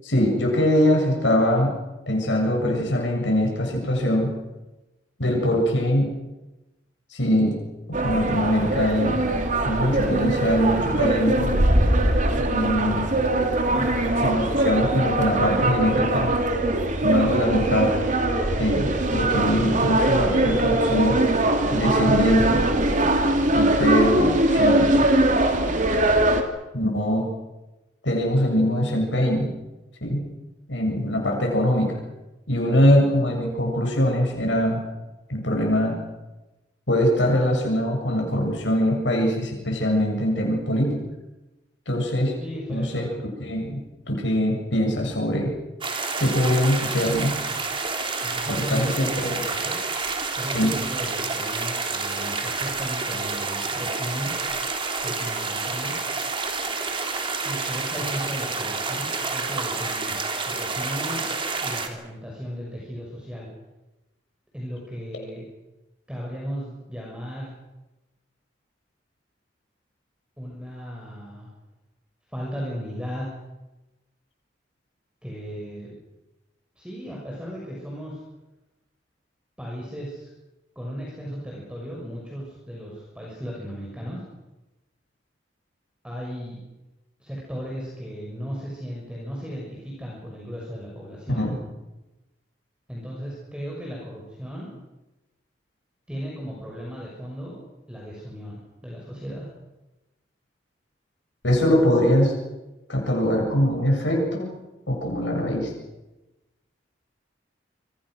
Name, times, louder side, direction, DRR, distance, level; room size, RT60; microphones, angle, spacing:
voice 1, 0.0-1.7 2.1-4.3 5.2-6.1 7.1-7.6 7.9-9.2 9.6-11.5 12.4-13.1 14.2-16.3 17.0-17.9 18.6-21.2 21.7-22.6 23.5-25.1 26.7-27.3 28.0-29.5 30.0-30.2 30.7-31.9 32.5-34.8 35.3-36.0 36.9-41.0 41.9-42.4 42.7-43.1 43.4-43.8 44.1-45.5 46.2-47.4 48.5-49.4 50.5-50.7 91.3-91.5 101.4-102.3 102.9-104.5 104.9-105.7, equal, 85° left, 0 dB, 7.5 m, -22 dB
sound 1, 7.9-26.4, right 1 dB, 45° right, 3.1 m, -21 dB
voice 2, 13.7-14.1 42.4-43.2 48.2-49.8 50.3-54.3 55.0-56.0 57.4-60.2 60.4-61.2 61.6-63.5 64.5-65.4 66.1-67.5 70.4-71.5 72.3-73.3 75.2-75.9 76.8-78.2 79.6-80.3 80.7-84.2 86.0-86.6 87.2-91.5 92.9-94.7 96.1-97.6 97.9-99.5, equal, 5° right, -3 dB, 6.6 m, -35 dB
sound 2, 45.8-61.9, right 4 dB, 30° right, 3.3 m, -29 dB
28.0 x 24.5 x 6.5 m, 1.0 s
head